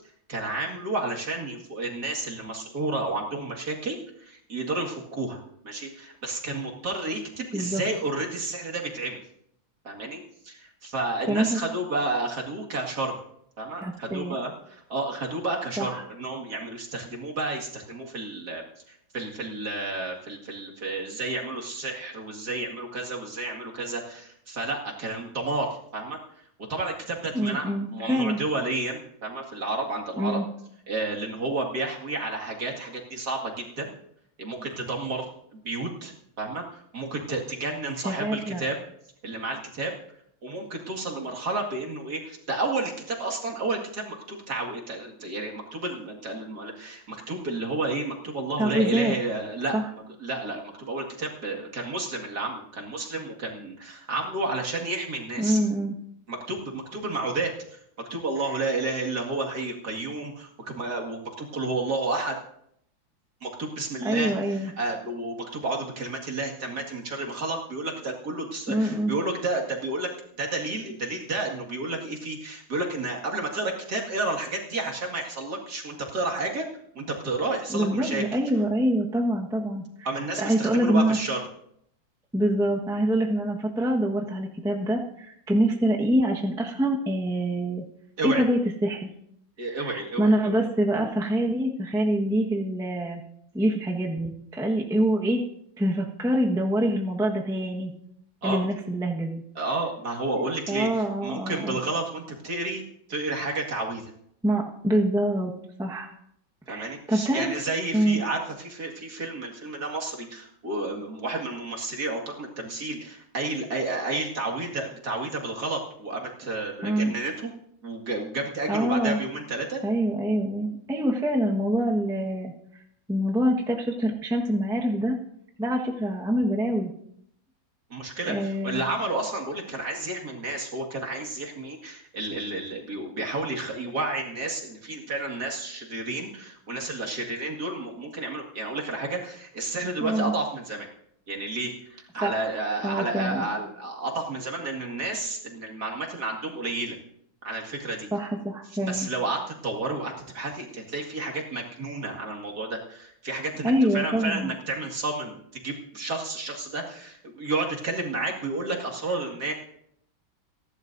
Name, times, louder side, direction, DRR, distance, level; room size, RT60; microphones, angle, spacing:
voice 1, 0.3-9.2 9.8-13.2 13.6-18.6 18.9-26.2 26.7-30.4 30.9-33.9 34.4-38.8 39.2-39.9 40.4-55.6 56.3-62.4 63.4-70.1 70.4-76.7 77.0-78.2 80.0-81.4 88.2-88.4 89.6-90.6 98.4-98.6 99.6-102.8 103.1-104.1 106.7-117.5 117.8-119.8 127.9-140.9 141.3-147.0 147.4-148.1 148.8-159.5, right 2 dB, 55° right, -1 dB, 2.6 m, -31 dB
voice 2, 11.3-11.6 13.8-14.4 15.8-16.0 27.3-28.4 30.2-30.4 38.0-38.6 48.6-49.1 49.7-49.8 55.4-55.9 64.0-64.7 68.7-69.1 77.7-79.8 80.4-81.2 82.3-87.8 88.2-89.1 89.7-93.2 93.5-95.4 95.8-97.9 98.4-99.4 100.7-101.8 104.4-105.5 105.8-106.1 106.7-107.6 107.9-108.2 116.8-117.1 118.7-119.2 119.8-122.5 123.1-125.2 125.6-126.9 128.2-128.8 140.0-140.3 142.2-142.5 142.8-143.4 148.1-149.1 153.6-154.5, right 1 dB, 5° right, 0 dB, 1.0 m, -25 dB
29.0 x 11.5 x 2.7 m, 0.72 s
omnidirectional pair, 2.1 m